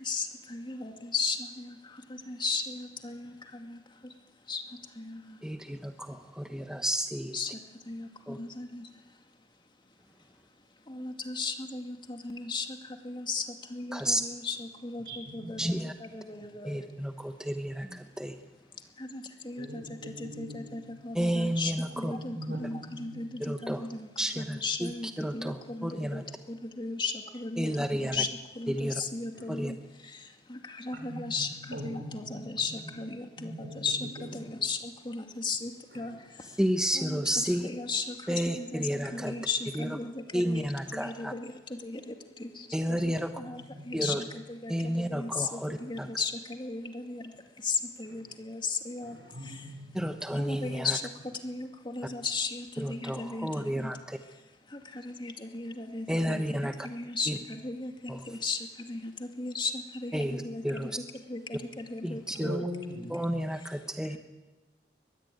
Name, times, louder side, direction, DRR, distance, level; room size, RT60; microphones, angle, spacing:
voice 1, 0.0-2.0 2.3-3.8 4.5-4.6 5.0-5.4 7.3-7.5 7.9-8.9 10.9-16.8 19.0-24.1 24.4-28.3 28.6-29.8 30.0-30.2 30.5-36.2 36.9-37.2 37.6-47.3 47.6-49.2 49.5-49.6 50.3-53.9 54.7-56.6 56.8-61.0 61.3-62.5, left 4 dB, 25° left, 4 dB, 2.2 m, -36 dB
voice 2, 5.4-7.4 8.3-8.4 13.9-14.2 15.6-15.9 16.7-18.3 21.1-22.1 23.4-23.8 24.2-24.9 25.2-26.2 27.6-28.2 28.7-29.0 29.5-29.7 36.6-37.7 38.3-39.3 39.7-40.0 40.3-41.3 42.7-43.3 43.9-44.2 44.7-46.1 49.9-51.0 52.8-54.2 56.1-56.7 57.3-57.4 58.1-58.2 60.1-61.0 62.0-62.7 63.1-64.2, equal, 5° right, 5 dB, 1.0 m, -31 dB
voice 3, 15.1-15.6 19.6-20.8 21.9-23.2 29.3-29.5 30.9-33.1 33.4-34.6 35.9-36.1 43.0-43.1 43.6-43.9 45.7-45.9 48.1-48.2 49.0-50.6 62.3-63.2, equal, 70° right, 6 dB, 5.4 m, -42 dB
23.0 x 20.0 x 9.2 m, 1.2 s
head